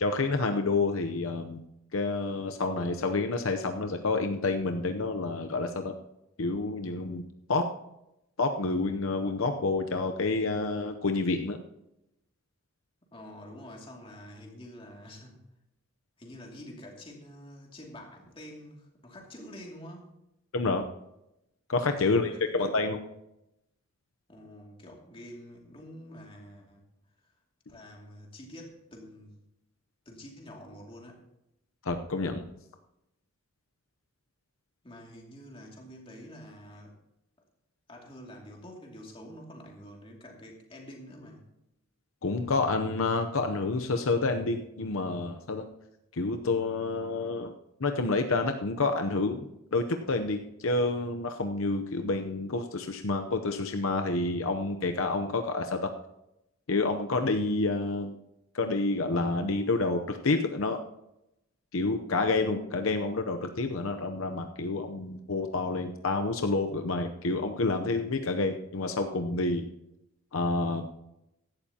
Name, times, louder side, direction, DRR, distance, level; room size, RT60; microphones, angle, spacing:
voice 1, 0.0-1.6 1.9-5.9 6.4-7.7 8.4-11.6 20.5-20.9 21.7-23.0 31.8-32.4 42.2-45.7 46.1-47.5 47.8-55.9 56.7-58.2 58.5-60.8 61.7-69.7 70.3-70.9, left 3 dB, 75° left, 5 dB, 0.8 m, -29 dB
voice 2, 13.1-15.4 16.2-20.1 21.8-22.7 24.3-26.8 27.2-27.3 27.7-29.4 30.1-31.2 34.8-37.0 37.9-41.5, equal, 25° left, 0 dB, 2.5 m, -47 dB
15.5 x 12.0 x 2.9 m, 0.85 s
head